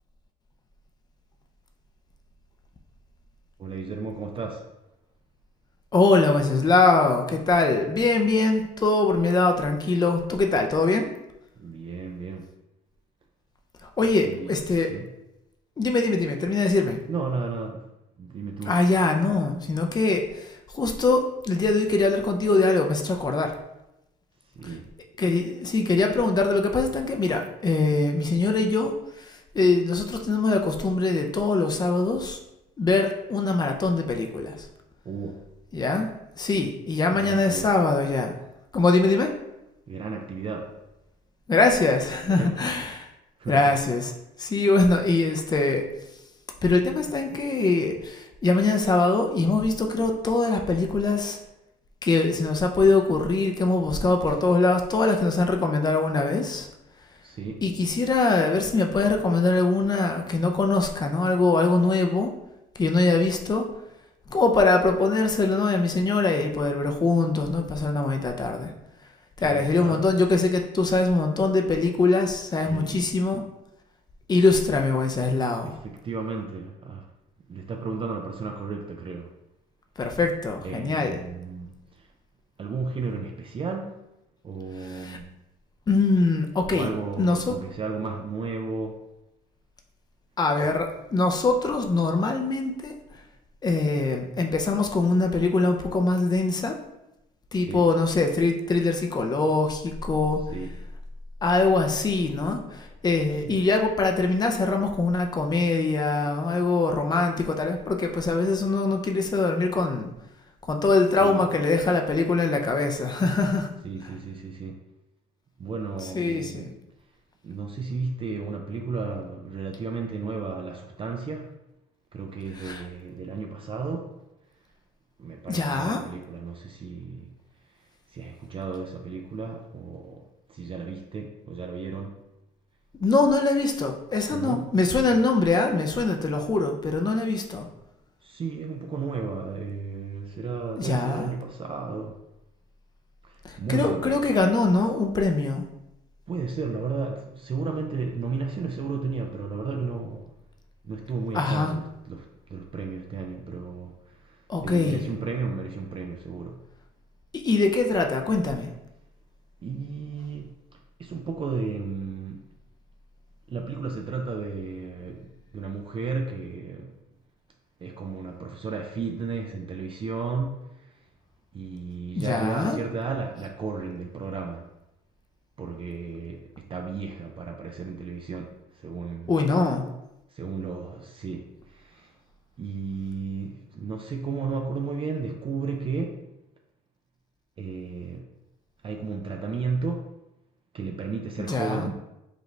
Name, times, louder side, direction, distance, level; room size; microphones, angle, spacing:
voice 1, 3.6-4.7 11.6-12.5 14.2-14.5 14.9-15.1 17.1-17.9 18.2-18.8 24.5-24.9 35.1-35.5 37.1-37.7 39.9-40.8 42.3-42.7 43.4-43.8 57.2-57.7 69.4-70.1 72.7-73.1 75.7-77.1 77.5-79.4 80.6-82.1 82.6-84.0 84.4-85.3 86.7-89.0 90.6-90.7 97.7-97.9 100.5-100.8 103.4-103.7 111.2-111.5 113.8-114.8 115.6-116.7 117.4-121.5 122.1-124.1 125.2-127.3 128.1-132.2 134.3-134.7 135.1-135.3 138.2-142.2 143.2-144.3 146.3-150.3 150.8-156.6 159.6-160.6 161.0-162.4 163.5-166.9 167.8-171.0 171.5-174.7 175.6-179.3 180.3-182.1 182.6-186.2 187.6-188.2 188.8-190.1 190.7-191.9, right 4 dB, 30° right, 0.4 m, -33 dB
voice 2, 5.9-11.1 13.8-15.0 15.8-17.0 18.7-23.5 24.6-24.7 25.2-32.4 32.8-34.7 35.7-36.1 36.4-38.3 38.7-39.3 41.5-43.1 43.5-44.1 44.4-45.8 46.6-51.4 52.0-56.7 57.6-62.3 62.8-63.7 64.3-68.7 69.4-73.4 74.3-75.8 80.0-81.2 84.9-85.2 85.9-86.9 87.2-87.5 90.4-92.9 93.6-96.8 97.5-100.4 101.4-110.1 110.7-113.7 116.1-116.7 122.6-122.8 125.5-126.0 133.0-137.7 140.8-141.3 143.4-145.6 151.3-151.7 154.5-155.1 157.3-158.7 172.2-172.8 179.3-179.8 191.4-191.9, left 3 dB, 25° left, 0.5 m, -23 dB
5.0 x 2.4 x 3.2 m
cardioid pair, 110°, 17 cm